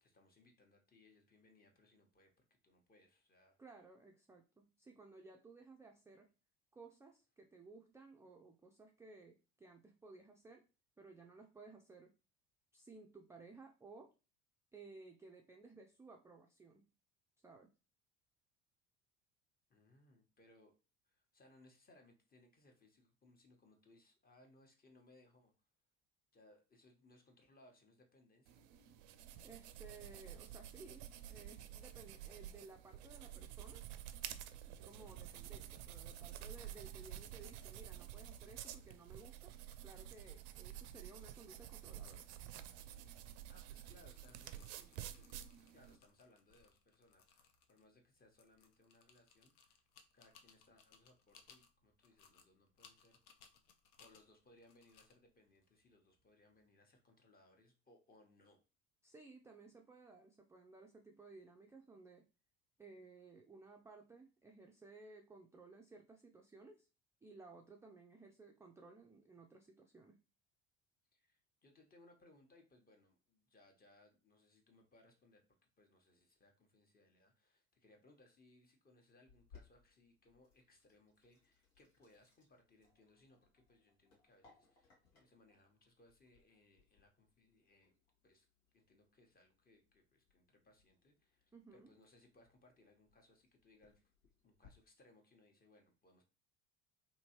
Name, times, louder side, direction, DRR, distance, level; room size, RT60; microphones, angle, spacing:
voice 1, 0.0-3.6 19.7-20.7 21.0-25.5 26.3-28.6 43.5-45.5 45.7-49.8 50.1-53.2 54.0-58.6 71.1-75.4 75.8-88.5 88.7-94.1 94.4-96.2, left 2 dB, 25° left, 3 dB, 1.0 m, -68 dB
voice 2, 3.6-6.3 6.7-10.7 11.0-12.1 12.7-14.1 14.7-16.9 17.4-17.7 29.4-33.8 34.7-39.5 39.8-42.3 59.0-62.3 62.8-66.9 67.2-70.2 91.5-91.9, right 3 dB, 10° right, 2 dB, 0.4 m, -58 dB
sound 1, 28.5-46.0, right 11 dB, 65° right, 0.5 m, -51 dB
sound 2, 44.0-56.6, left 6 dB, 65° left, 0.7 m, -68 dB
Sink (filling or washing), 79.3-94.7, left 5 dB, 80° left, 1.3 m, -70 dB
2.9 x 2.8 x 2.9 m, 0.31 s
hypercardioid pair, 65°, 37 cm